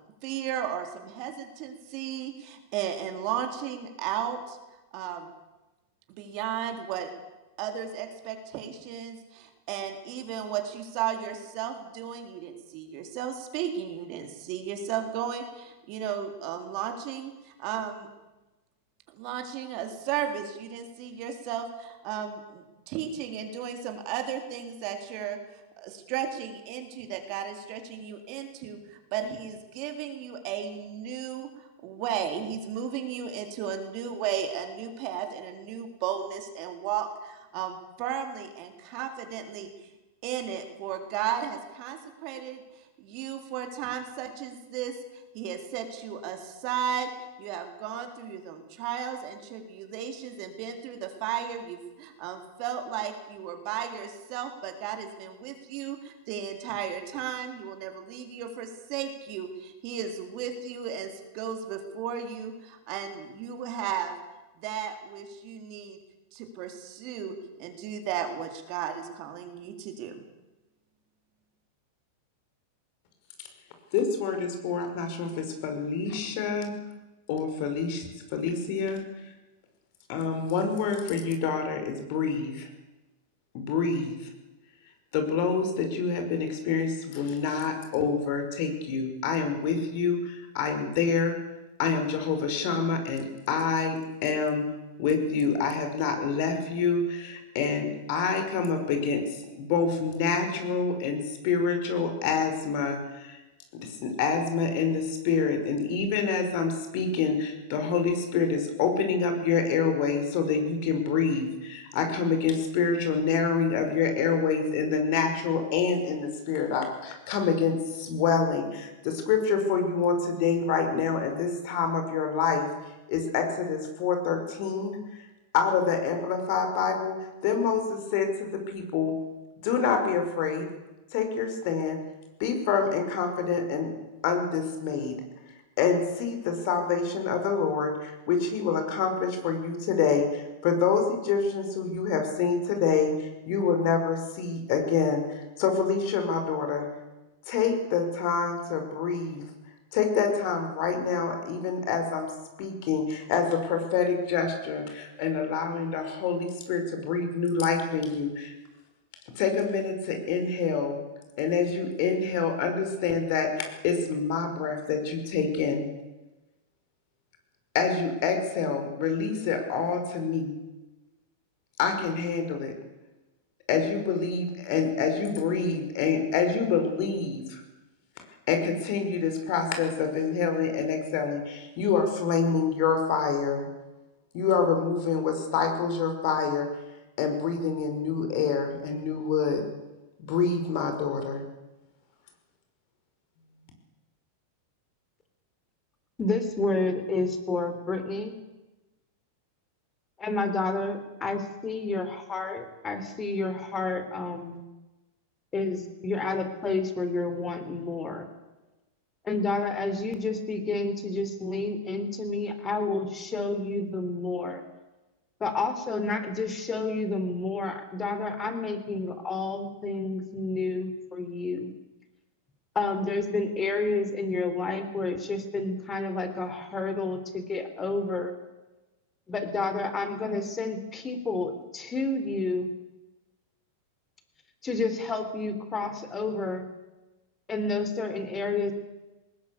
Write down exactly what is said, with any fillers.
fear or some hesitancy in, in launching out um, beyond what others' expectations and even what you saw yourself doing. You didn't see yourself speaking. You didn't see yourself going, you know, um, launching, um, launching a service. You didn't see yourself um, teaching and doing some other things that you're stretching into, that God is stretching you into, but He's giving you a new way. He's moving you into a new way, a new path, and a new boldness, and walk um, firmly and confidently in it. For God has consecrated you for a time such as this. He has set you aside. You have gone through some trials and tribulations and been through the fire. You've um, felt like you were by yourself, but God has been with you the entire time. He will never leave you or forsake you. He is with you and goes before you, and you have that which you need to pursue and do that which God is calling you to do. This word is for, I'm not sure if it's Felicia or Felicia, Felicia. Um, one word for you, daughter, is breathe. Breathe. The blows that you have been experiencing will not overtake you. I am with you. I am there. I am Jehovah Shammah, and I am with you. I have not left you, and I come up against both natural and spiritual asthma. This is asthma in the spirit, and even as I'm speaking, the Holy Spirit is opening up your airways so that you can breathe. I come against spiritual narrowing of your airways in the natural and in the spirit. I come against swelling. The scripture for you on today, right now, at this time of your life, is Exodus four thirteen out of the Amplified Bible. Then Moses said to the people, "Do not be afraid. Take your stand. Be firm and confident and undismayed, and seek the salvation of the Lord, which He will accomplish for you today. For those Egyptians who you have seen today, you will never see again." So Felicia, my daughter, take the time to breathe. Take that time right now, even as I'm speaking, as a prophetic gesture, and allowing the Holy Spirit to breathe new life in you. Take a minute to inhale. And as you inhale, understand that it's my breath that you take in. As you exhale, release it all to me. I can handle it. As you believe and as you breathe and as you believe and continue this process of inhaling and exhaling, you are flaming your fire. You are removing what stifles your fire and breathing in new air and new wood. Breathe, my daughter. This word is for Brittany. And my daughter, I see your heart. I see your heart um, is you're at a place where you're wanting more. And daughter, as you just begin to just lean into me, I will show you the more. But also not just show you the more. Daughter, I'm making all things new for you. Um, there's been areas in your life where it's just been kind of like a hurdle to get over. But daughter, I'm going to send people to you to just help you cross over in those certain areas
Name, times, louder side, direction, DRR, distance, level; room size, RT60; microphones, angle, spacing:
voice 1, 0.2-4.6 4.9-5.3 6.1-7.1 7.6-18.1 19.1-31.5 31.8-39.7 40.2-42.6 43.0-47.1 47.4-64.2 64.6-66.0 66.3-70.2, right 9 dB, 50° right, 5 dB, 3.8 m, -34 dB
voice 2, 73.9-76.7 77.3-79.0 80.1-82.7 83.5-84.2 85.1-91.3 91.8-94.6 95.0-103.4 103.7-122.7 123.1-125.0 125.5-127.2 127.4-129.1 129.6-130.6 131.1-132.0 132.4-133.9 134.2-135.1 135.8-146.9 147.5-149.4 149.9-152.3 152.6-158.5 159.4-161.0 161.4-165.9 167.7-170.5 171.8-172.7 173.7-177.6 178.5-183.7 184.3-186.7 187.2-189.6 190.2-191.4, left 6 dB, 55° left, 6 dB, 5.5 m, -27 dB
voice 3, 196.2-198.4 200.2-204.6 205.5-208.3 209.2-214.6 215.4-221.7 222.8-228.3 229.3-232.7 234.6-236.6 237.5-238.7, left 3 dB, 20° left, 9 dB, 3.6 m, -30 dB
20.0 x 19.0 x 8.6 m, 1.1 s
supercardioid pair, 135°, 0 cm